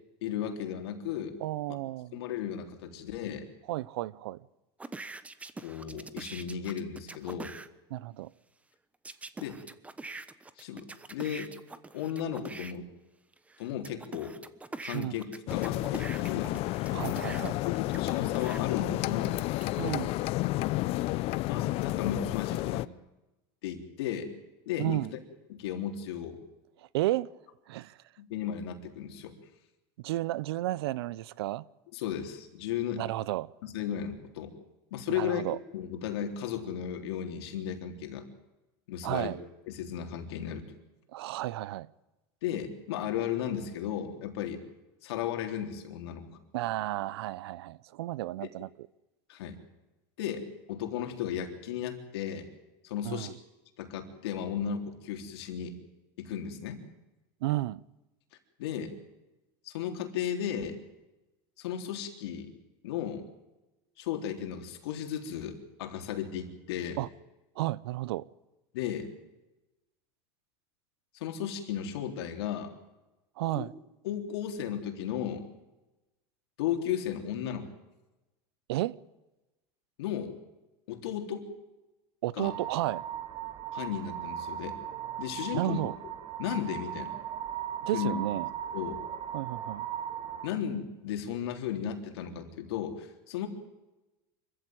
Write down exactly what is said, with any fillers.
いるわけではなく、あま、巻き込まれるような形ではいはいはい。こう、一緒に逃げるんですけどなるほど。で、しぶで、女の子ともとも結構関係うん。深まっていく年の差はあるんだと思うんですけど、まあ、仲睦まじくなっていって、で、肉体うん。関係を持つようえ？げにまでなってくんですよ。じゅうなじゅうなんさいなのにですか？そうです。じゅうななるほど。さいぐらいの子と、ま、それぐらい、なるほど。お互い家族のように信頼関係が結ばれるはい。適切な関係になると。はいはいはい。で、ま、あるあるなんですけど、やっぱりさらわれるんですよ、女の子が。ああ、はいはいはい。そこまではなんとなでく。はい。で、男の人が躍起になって、その組織うん。戦って、ま、女の子を救出しに行くんですね。うん。で、その過程で、その組織の正体っていうのが少しずつ明かされていっあ、てはい、なるほど。でその組織の正体が、こはい。高校生の時の同級生の女の子え？の弟弟、がはい。犯人だったんですよ。でで、主人公もなるほど。「なんで？」みたいなです風によね。どはいはいはい。なんでそんな風になってたのかっていうと、その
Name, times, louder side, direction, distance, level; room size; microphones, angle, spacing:
voice 1, 0.2-1.3 2.1-3.5 5.6-7.5 9.4-9.6 10.6-11.5 11.9-12.8 13.6-14.3 14.8-16.5 17.6-19.4 21.5-22.8 23.6-24.3 24.7-25.0 25.5-26.4 28.2-29.3 31.9-33.0 33.6-34.5 34.9-38.3 38.9-39.4 39.7-40.6 42.4-44.6 45.0-46.4 49.3-49.6 50.2-52.5 52.8-53.3 53.8-55.8 56.2-56.8 58.6-58.9 59.6-60.8 61.6-62.5 62.8-63.2 64.0-67.0 68.7-69.1 71.1-72.7 73.5-73.7 74.0-75.5 76.6-77.6 80.0-80.3 80.9-81.5 82.3-82.5 83.7-84.8 85.2-85.8 86.4-87.1 87.9-88.1 88.7-89.0 90.4-93.5, left 9 dB, 85° left, 3.9 m, -35 dB
voice 2, 1.4-2.2 3.7-4.4 7.9-8.3 14.9-15.2 16.9-17.6 19.8-20.2 24.8-25.1 26.9-27.3 27.7-28.0 30.0-31.6 32.9-33.5 35.1-35.6 39.0-39.4 41.1-41.9 46.5-48.7 53.0-53.3 57.4-57.8 67.0-67.1 67.6-68.2 73.4-73.7 78.7-79.0 82.2-83.0 85.5-85.9 87.8-88.5 89.3-89.9, right 16 dB, 85° right, 0.8 m, -32 dB
sound 1, 4.8-7.7 9.0-12.7 13.3-18.6 19.2-20.0, right 3 dB, 10° right, 1.1 m, -44 dB
sound 2, 15.5-22.8, left 18 dB, 50° left, 0.7 m, -31 dB
sound 3, 82.4-90.5, right 10 dB, 45° right, 1.7 m, -38 dB
25.5 x 15.0 x 9.2 m
supercardioid pair, 130°, 13 cm